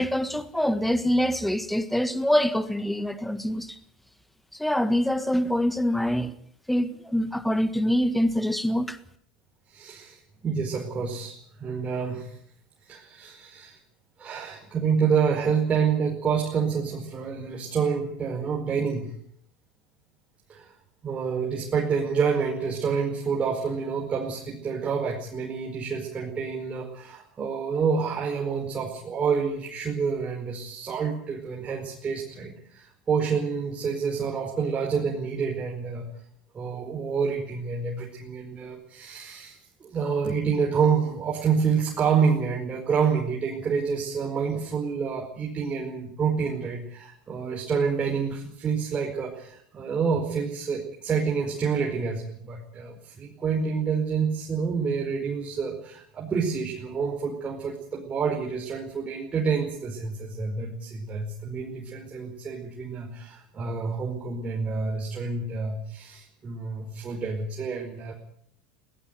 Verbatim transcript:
it comes to home, there's less wastage, there's more eco-friendly methods used. So yeah, these are some points in my fav- according to me. You can suggest more. Yes, of course. And um, coming to the health and uh, cost concerns of uh, restaurant, uh, no, dining. Uh, despite the enjoyment, restaurant food often, you know, comes with the drawbacks. Many dishes contain uh, uh, you know, high amounts of oil, sugar, and salt to enhance taste. Right, portion sizes are often larger than needed, and uh, uh, overeating and everything. And uh, uh, eating at home often feels calming and uh, grounding. It encourages uh, mindful uh, eating and routine. Right, uh, restaurant dining feels like uh, uh, you know, feels uh, exciting and stimulating as well. But uh, frequent indulgence, you know, may reduce uh, appreciation. Home food comforts the body. Restaurant food entertains the senses. Uh, that's it. That's the main difference I would say between uh, uh, home cooked and uh, restaurant uh, mm, food. I would say and. Uh,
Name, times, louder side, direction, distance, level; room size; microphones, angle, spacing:
voice 1, 0.0-3.8 4.5-6.3 6.7-9.0, equal, 5° left, 1.5 m, -25 dB
voice 2, 9.7-12.4 12.8-13.8 14.2-19.1 20.5-20.7 21.0-36.1 36.5-68.1, right 6 dB, 30° right, 4.9 m, -28 dB
22.0 x 18.5 x 8.1 m
figure-of-eight pair, 75°, 4 cm